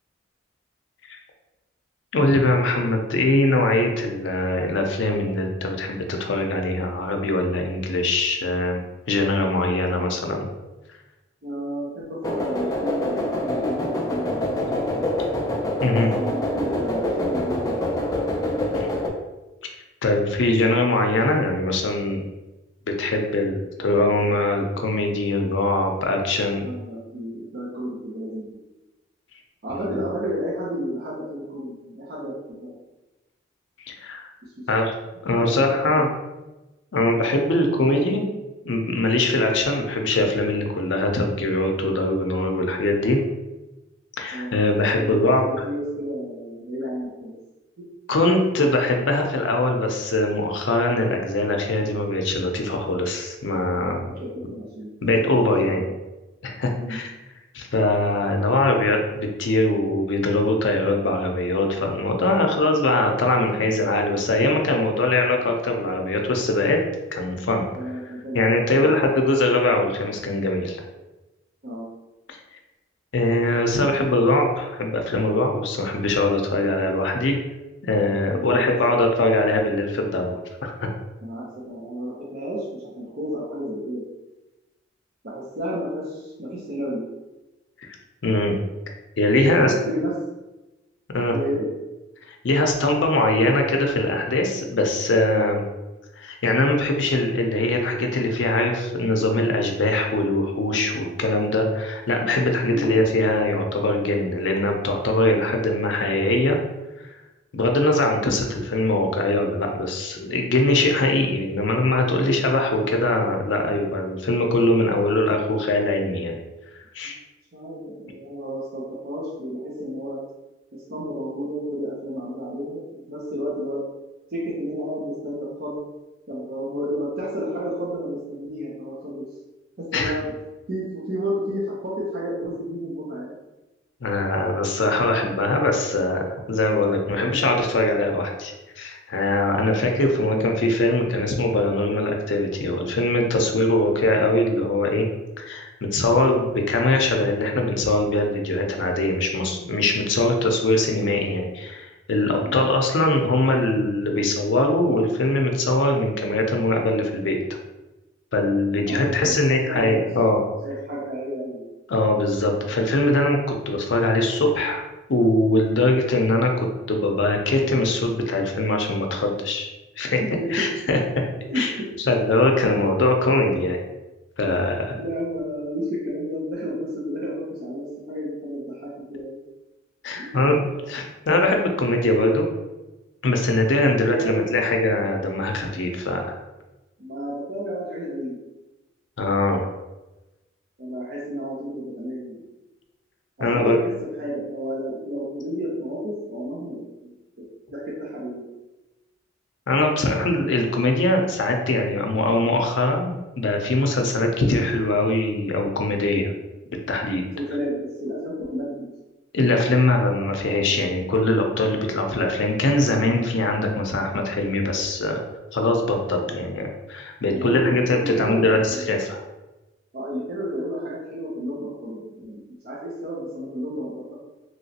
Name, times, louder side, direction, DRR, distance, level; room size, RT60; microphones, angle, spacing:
voice 1, 2.1-8.8 9.1-10.5 14.7-14.8 15.8-16.1 18.7-18.9 20.0-22.3 23.0-26.6 29.7-30.0 33.9-34.2 34.7-34.9 35.2-36.1 36.9-38.3 38.6-43.2 44.2-45.7 48.1-54.1 55.0-55.8 56.4-57.1 57.5-66.8 67.1-67.7 68.3-70.8 72.3-72.4 73.1-77.4 77.8-80.9 88.2-88.6 89.2-89.7 91.1-91.4 92.3-95.6 96.2-106.6 107.5-116.3 116.9-117.2 129.9-130.1 134.0-145.1 145.4-157.4 158.3-160.4 161.9-163.4 163.7-169.7 170.0-170.2 170.5-171.0 171.6-171.7 172.1-173.8 174.4-174.9 180.0-182.5 183.2-186.2 189.2-189.7 193.4-193.8 199.7-206.3 206.9-207.2 209.3-215.2 215.5-219.2, left 2 dB, 70° left, 3 dB, 0.5 m, -22 dB
voice 2, 11.4-15.2 15.9-17.8 26.6-28.6 29.6-32.8 35.3-36.1 44.3-44.6 44.9-47.3 47.8-47.9 53.7-54.9 55.4-55.8 56.8-57.0 67.7-68.9 71.6-71.9 78.3-78.7 81.2-84.1 85.2-87.1 89.4-90.1 91.3-91.7 102.7-103.0 117.5-120.2 120.7-123.8 124.3-125.8 126.3-129.3 129.8-130.2 130.7-133.4 135.2-135.3 152.4-152.7 158.9-159.3 159.6-160.1 160.6-161.6 170.2-171.0 171.4-171.6 174.9-179.4 180.2-180.6 184.1-184.8 187.0-188.4 190.8-192.4 193.4-193.9 194.2-198.4 207.2-208.9 217.3-218.8 219.9-224.1, equal, 55° right, -6 dB, 0.7 m, -31 dB
sound 1, 12.2-19.1, left 1 dB, 20° left, 0.4 m, -25 dB
3.0 x 2.9 x 2.8 m, 1.0 s
head